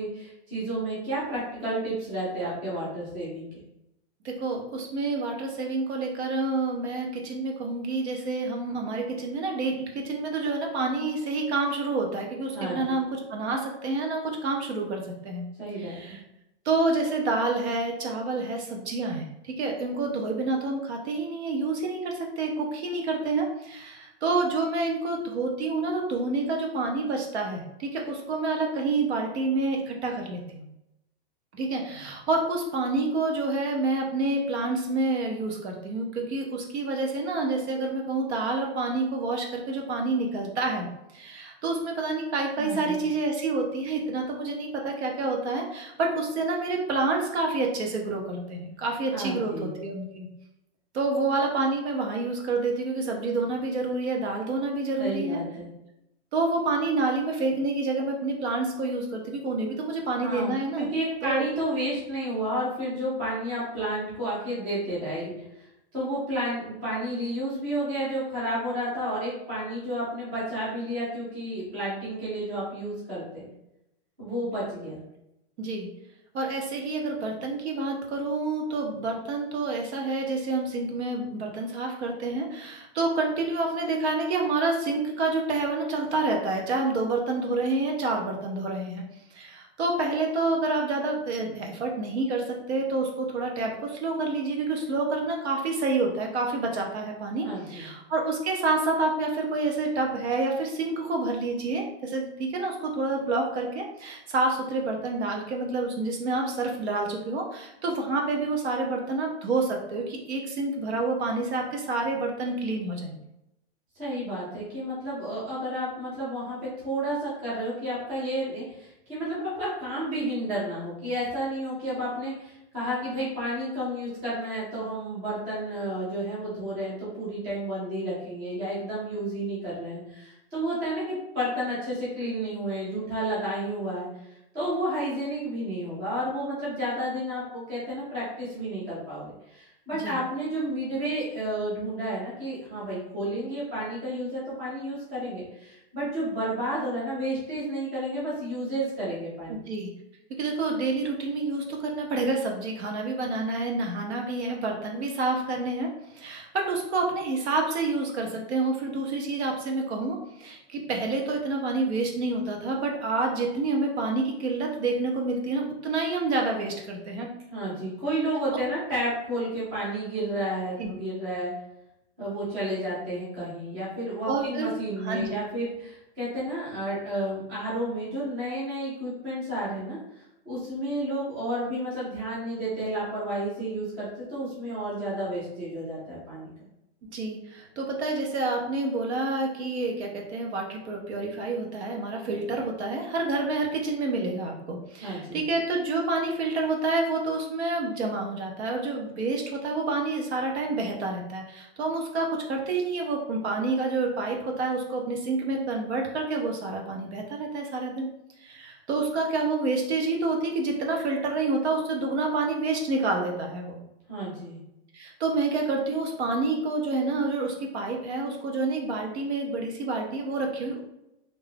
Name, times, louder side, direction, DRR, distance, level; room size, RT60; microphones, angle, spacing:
voice 1, 0.0-3.5 12.5-13.0 15.6-16.2 42.6-43.0 49.1-49.7 55.0-55.7 60.2-65.3 65.9-73.4 74.2-75.0 97.4-97.9 113.9-134.1 134.5-149.6 167.5-171.5 172.2-186.5 195.0-195.4 214.1-214.6, right 1 dB, 10° right, -8 dB, 0.4 m, -31 dB
voice 2, 4.2-15.5 15.8-16.2 16.6-30.7 31.5-40.9 41.1-50.3 50.9-55.4 56.3-60.9 61.2-61.4 75.6-75.9 76.3-89.0 89.3-113.1 140.0-140.2 149.5-149.9 150.3-155.9 156.1-167.3 170.8-170.9 174.3-174.7 175.0-175.3 187.0-208.1 208.4-213.8 214.9-220.8, right 3 dB, 80° right, 1 dB, 0.8 m, -28 dB
2.7 x 2.3 x 3.2 m, 0.87 s
supercardioid pair, 175°, 33 cm